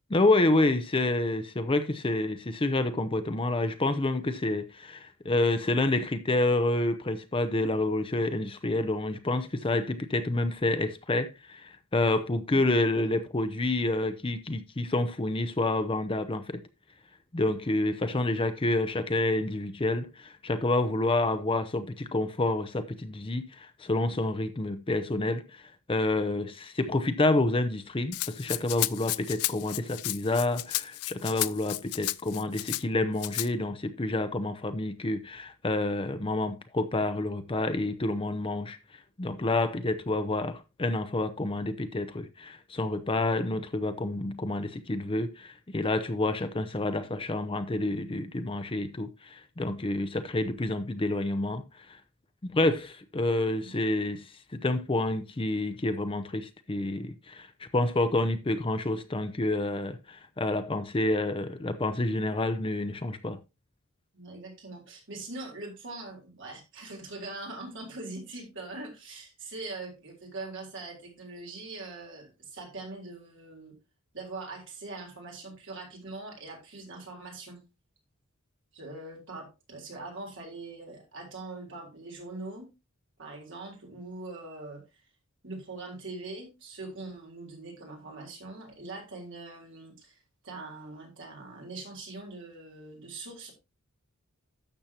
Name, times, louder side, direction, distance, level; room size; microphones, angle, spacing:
voice 1, 0.1-16.6 17.3-38.8 39.2-52.0 52.4-63.4, left 2 dB, 25° left, 0.6 m, -28 dB
Rattle (instrument), 28.1-32.8 33.2-33.5, left 17 dB, 80° left, 0.4 m, -33 dB
voice 2, 64.1-73.7 74.1-77.6 78.7-82.7 83.2-84.8 85.4-90.1 90.4-93.5, right 2 dB, 55° right, 3.8 m, -42 dB
12.0 x 7.4 x 2.8 m
head